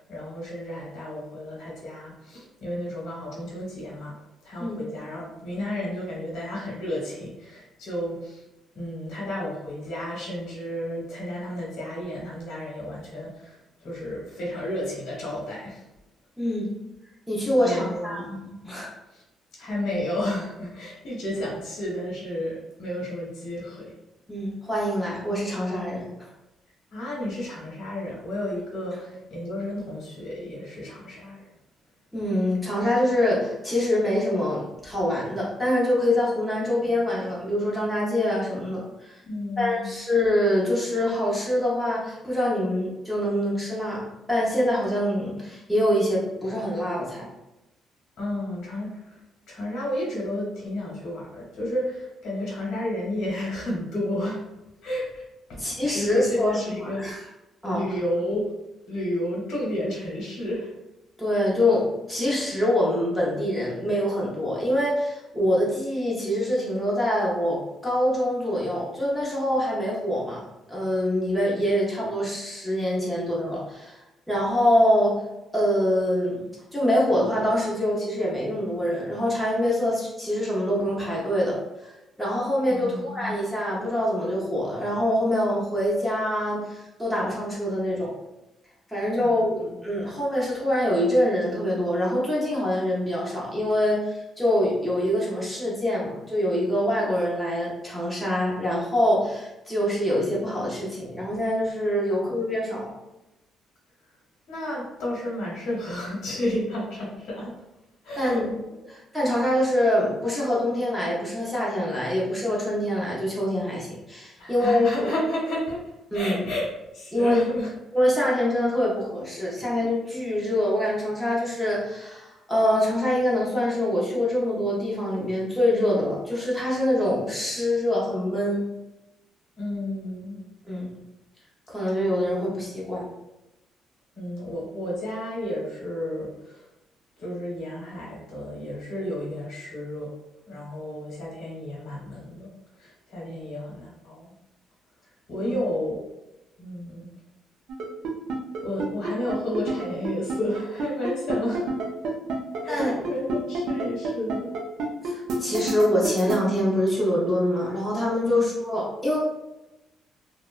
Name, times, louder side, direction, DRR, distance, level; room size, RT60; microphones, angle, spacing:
voice 1, 0.0-4.1 4.4-8.4 8.7-15.8 17.6-18.3 19.1-19.2 19.6-23.9 26.9-31.5 39.2-39.9 48.2-49.2 49.5-54.4 54.8-57.1 57.7-58.5 58.9-60.7 82.7-83.4 89.2-89.5 102.1-102.4 104.5-107.5 108.0-108.4 114.4-115.8 116.1-117.7 129.6-130.4 134.1-136.6 137.2-140.1 140.5-142.5 142.8-144.3 145.3-146.1 146.6-147.1 148.6-151.7 152.6-154.5 158.3-158.6, left 1 dB, 65° left, -5 dB, 0.9 m, -32 dB
voice 2, 16.4-16.7 17.3-18.9 24.3-26.3 32.1-39.2 39.6-44.0 44.3-47.3 55.6-57.2 57.6-57.8 61.2-61.8 62.1-70.4 70.7-74.0 74.3-75.1 75.5-76.4 76.7-81.9 82.2-88.1 88.9-102.9 108.2-108.5 108.9-115.1 116.1-116.4 117.1-117.4 117.9-128.6 130.6-130.9 131.7-133.1 145.4-145.5 152.7-153.0 155.0-159.2, left 1 dB, ahead, -6 dB, 0.7 m, -25 dB
sound 1, 147.7-156.4, right 3 dB, 70° right, 0.5 m, -28 dB
2.8 x 2.1 x 2.3 m, 0.97 s
cardioid pair, 155°, 0 cm